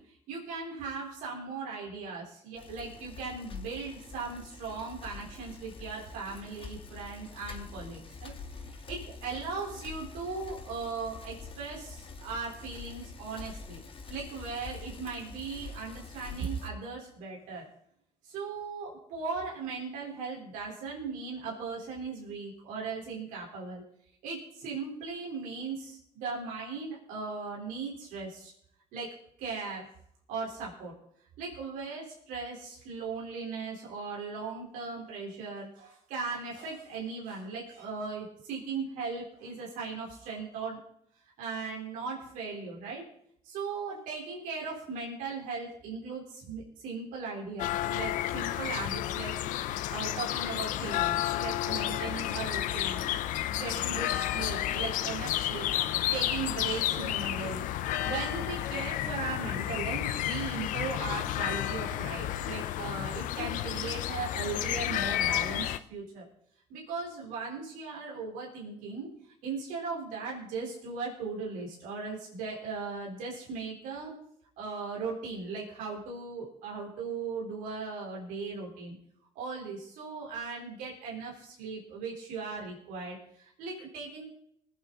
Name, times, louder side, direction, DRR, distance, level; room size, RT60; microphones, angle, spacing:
voice 1, 0.0-8.3 8.7-13.8 14.1-17.7 18.2-23.8 24.2-28.5 28.9-29.9 30.3-31.0 31.4-40.8 41.4-43.0 43.4-49.3 49.6-53.0 53.5-55.7 56.1-66.3 66.7-69.1 69.4-74.1 74.6-78.9 79.4-84.2, right 4 dB, 85° right, -3 dB, 4.0 m, -38 dB
Bicycle, 2.6-16.7, left 4 dB, 45° left, 2.4 m, -46 dB
sound 1, 47.6-65.8, left 13 dB, 80° left, 0.7 m, -31 dB
20.5 x 8.8 x 4.0 m, 0.71 s
cardioid pair, 80°, 13 cm